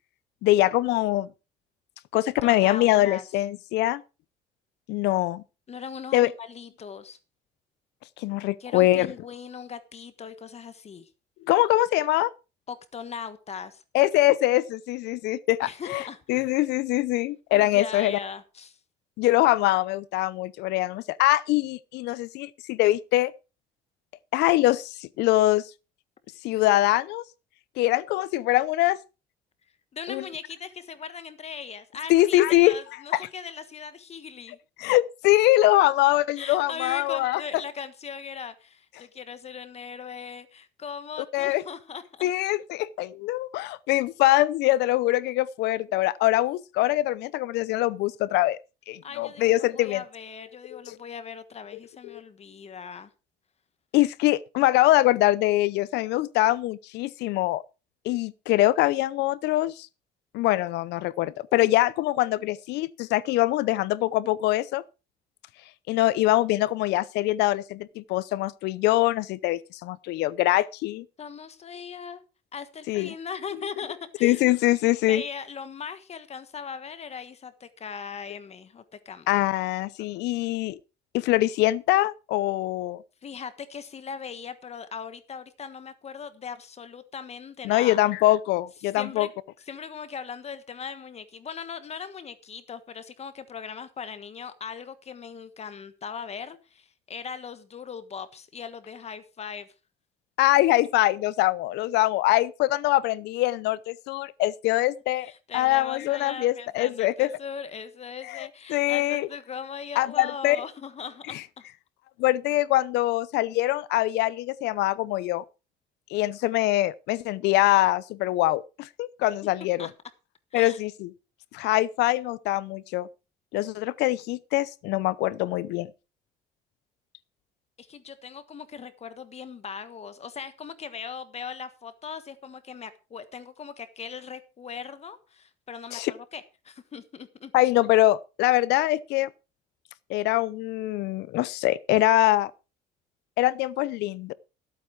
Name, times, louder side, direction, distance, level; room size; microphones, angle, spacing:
voice 1, 0.4-1.3 2.1-4.0 4.9-5.4 6.1-6.3 8.2-9.1 11.5-12.3 13.9-18.2 19.2-23.3 24.3-25.6 26.4-27.2 27.8-29.0 30.1-30.2 32.1-32.8 33.1-33.3 34.8-37.4 41.3-41.6 42.2-48.6 48.9-50.0 50.7-51.0 52.1-52.2 53.9-57.6 58.0-59.9 60.3-64.8 65.9-71.0 72.9-73.1 74.2-75.2 79.3-80.8 81.1-83.0 87.6-89.3 100.4-107.3 108.2-109.3 110.0-110.6 111.3-111.4 112.2-115.4 116.1-119.9 120.5-121.1 121.5-123.1 123.5-125.9 135.9-136.1 137.5-139.3 140.1-142.5 143.4-144.3, left 16 dB, 85° left, 0.7 m, -23 dB
voice 2, 2.1-3.2 5.7-7.2 8.6-11.1 12.7-13.8 15.6-16.2 17.5-18.8 29.9-34.6 36.4-42.3 49.0-53.1 71.2-72.2 72.5-74.4 75.1-79.4 80.0-80.2 83.2-88.0 89.0-89.3 89.7-99.7 105.2-111.7 119.8-119.9 120.5-120.8 127.8-137.5, left 6 dB, 40° left, 1.3 m, -39 dB
15.0 x 8.5 x 4.7 m
cardioid pair, 110°, 17 cm